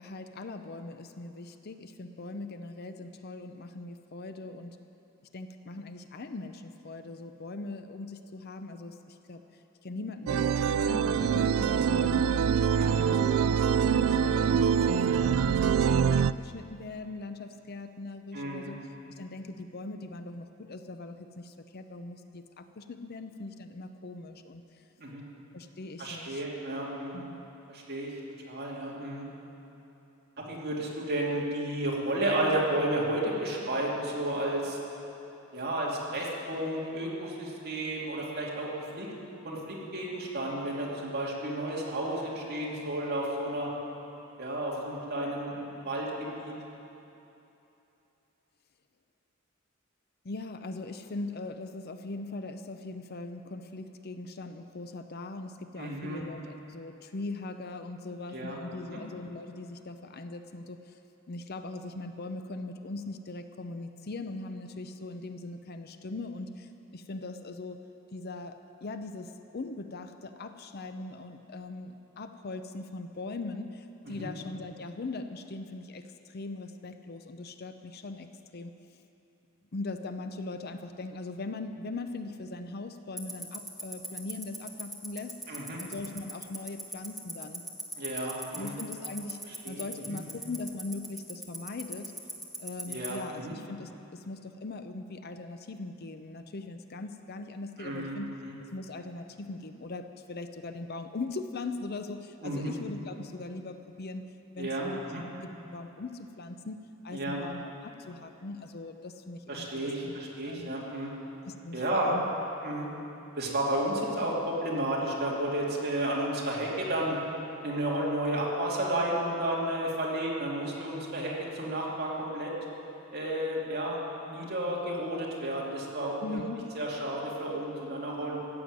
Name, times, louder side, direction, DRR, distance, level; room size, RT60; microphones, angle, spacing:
voice 1, 0.0-4.8 5.3-9.4 9.8-12.6 12.9-18.8 19.2-24.6 25.5-26.4 27.1-27.5 50.2-61.0 61.3-67.8 68.1-78.7 79.7-87.6 88.5-89.4 89.7-92.1 92.6-98.3 98.7-104.2 104.5-106.8 107.0-110.1 110.4-110.7 111.4-112.2 126.2-126.6, left 2 dB, 45° left, 8 dB, 0.6 m, -40 dB
sound 1, 10.3-16.3, right 7 dB, 85° right, 0.3 m, -25 dB
voice 2, 11.7-12.0 12.7-13.1 18.3-18.7 25.0-25.2 26.0-27.3 27.7-28.1 28.5-29.3 30.4-34.8 35.5-39.1 39.4-43.7 44.4-46.5 55.8-56.2 58.3-58.6 58.8-59.0 74.1-74.3 85.5-85.8 88.0-88.8 89.6-90.2 92.9-93.5 97.8-98.2 98.4-98.5 102.4-102.7 104.6-105.2 107.1-107.4 109.5-111.1 111.7-112.1 112.6-112.9 113.4-117.2 117.6-122.6 123.1-124.0 124.3-126.4 126.7-128.4, right 1 dB, 50° right, -4 dB, 2.7 m, -32 dB
Tick-tock, 83.2-93.1, right 1 dB, ahead, 1.2 m, -36 dB
14.5 x 7.9 x 9.2 m, 3.0 s
head